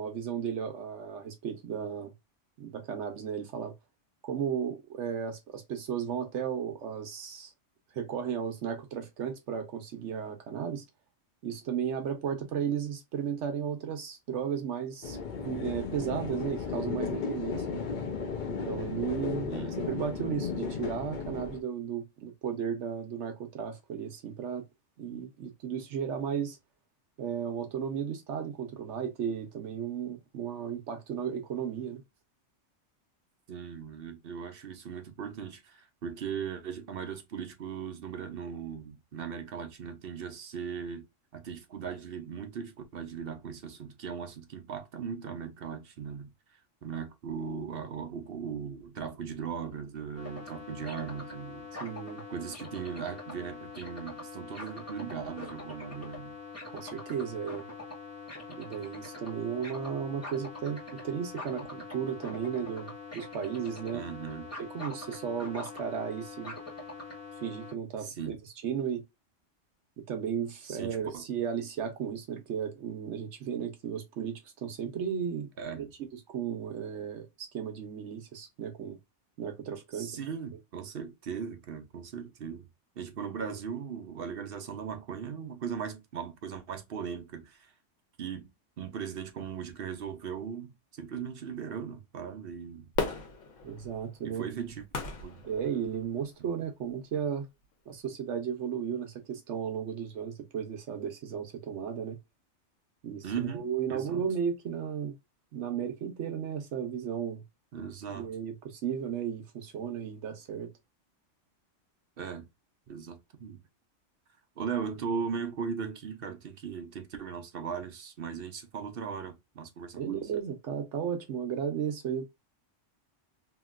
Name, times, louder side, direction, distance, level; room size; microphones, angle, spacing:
voice 1, 0.0-2.1 2.6-3.7 4.2-7.5 7.9-10.8 11.4-15.2 15.4-17.8 18.7-19.5 19.9-24.6 25.0-26.6 27.2-32.0 51.8-52.2 56.7-57.7 58.6-64.1 64.6-66.6 67.4-68.4 68.6-69.0 70.0-75.9 76.3-79.0 79.4-80.1 93.6-94.7 95.4-97.5 97.9-102.2 103.0-105.1 105.5-107.4 108.1-110.7 120.0-122.3, right 8 dB, 75° right, 1.0 m, -34 dB
sound 1, 15.0-21.6, left 5 dB, 50° left, 0.7 m, -35 dB
voice 2, 19.4-19.8 33.5-41.1 41.3-51.7 52.3-56.3 63.9-64.5 68.0-68.4 70.6-71.2 75.6-75.9 79.9-82.7 83.0-87.7 88.2-92.9 94.2-94.8 95.2-95.4 103.2-104.3 107.7-108.3 112.2-112.5 112.9-113.6 114.6-120.3, right 7 dB, 55° right, 0.8 m, -38 dB
sound 2, 50.1-67.7, left 3 dB, 15° left, 1.2 m, -43 dB
Fireworks, 92.9-96.3 96.8-96.9, left 4 dB, 90° left, 1.3 m, -37 dB
2.8 x 2.8 x 2.3 m
omnidirectional pair, 1.2 m